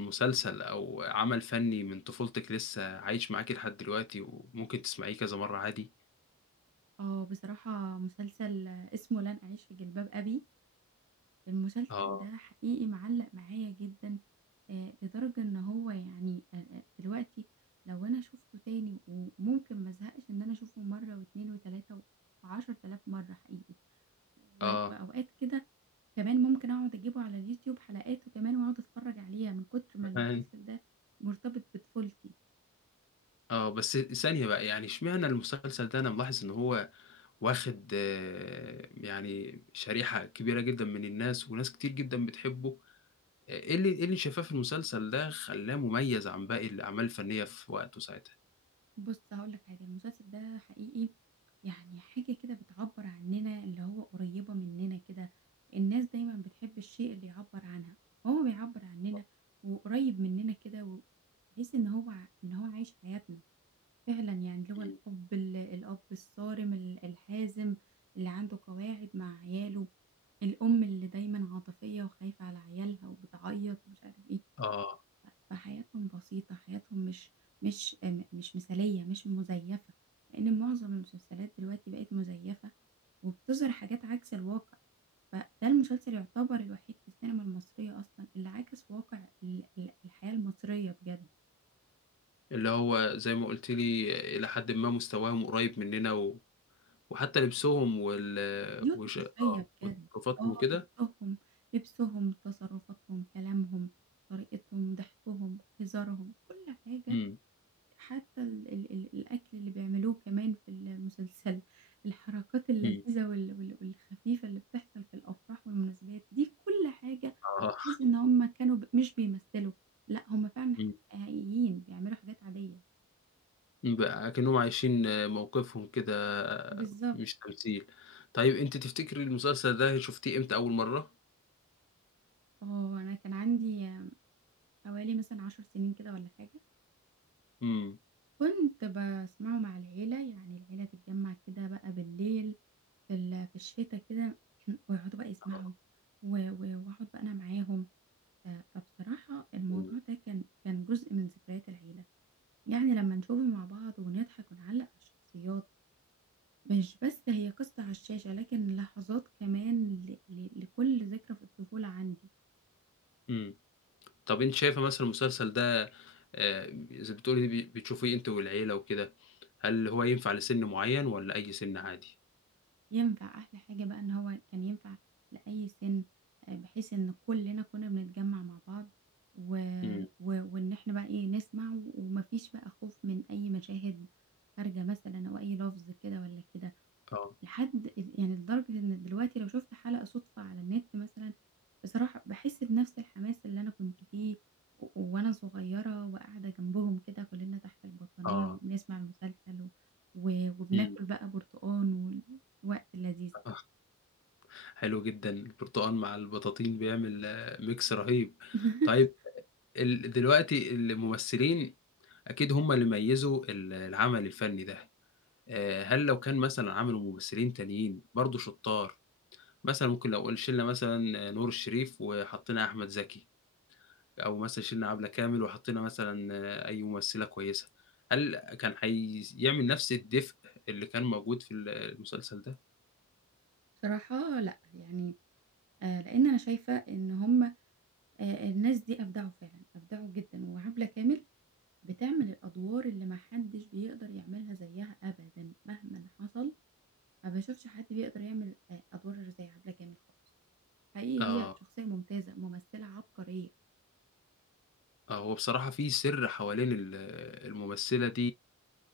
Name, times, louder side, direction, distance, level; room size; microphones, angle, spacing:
voice 1, 0.0-5.9 11.9-12.2 24.6-24.9 30.1-30.4 33.5-42.8 43.5-48.2 64.8-65.0 74.6-75.0 92.5-96.4 97.1-99.6 100.3-100.8 107.1-107.4 112.8-113.0 117.4-118.0 120.8-120.9 123.8-126.8 127.1-131.1 137.6-138.0 145.5-145.6 149.7-149.9 163.3-163.5 164.3-169.1 169.6-172.1 179.8-180.1 187.1-187.3 198.2-198.6 200.7-201.0 203.5-203.6 204.5-208.5 208.9-209.1 209.7-211.7 212.3-214.9 215.5-218.9 219.6-223.2 224.2-227.7 228.1-230.3 230.7-232.6 251.2-251.5 255.1-258.3, left 4 dB, 55° left, 0.5 m, -32 dB
voice 2, 7.0-10.4 11.5-14.2 14.7-17.4 17.9-18.3 18.7-22.0 22.4-23.6 24.6-25.6 26.2-30.2 30.5-30.8 31.2-31.6 31.9-32.3 49.0-51.1 51.6-55.3 55.7-57.9 58.2-59.2 59.6-61.0 61.6-63.4 64.1-67.8 68.2-69.9 70.4-74.4 75.5-77.3 77.6-79.8 80.3-82.6 83.2-84.6 85.3-86.8 87.2-91.3 98.8-100.1 100.4-100.6 101.0-101.4 101.7-102.8 103.1-103.9 104.3-107.2 108.0-113.9 114.2-117.3 117.8-119.7 120.1-120.8 121.1-122.8 126.7-127.2 132.6-134.1 134.8-136.5 138.4-142.6 143.1-144.4 144.7-145.7 146.2-147.9 148.4-148.6 149.0-152.0 152.7-154.9 155.3-155.6 156.7-162.2 172.9-175.0 175.3-176.0 176.5-178.9 179.4-184.1 184.6-186.7 187.4-191.3 191.8-194.4 194.8-199.7 200.1-203.3 208.5-208.9 233.8-235.1 235.8-237.6 238.2-241.2 241.8-246.5 247.2-250.0 250.9-251.5 251.8-253.5, right 5 dB, 75° right, 0.4 m, -36 dB
5.0 x 2.2 x 2.4 m
head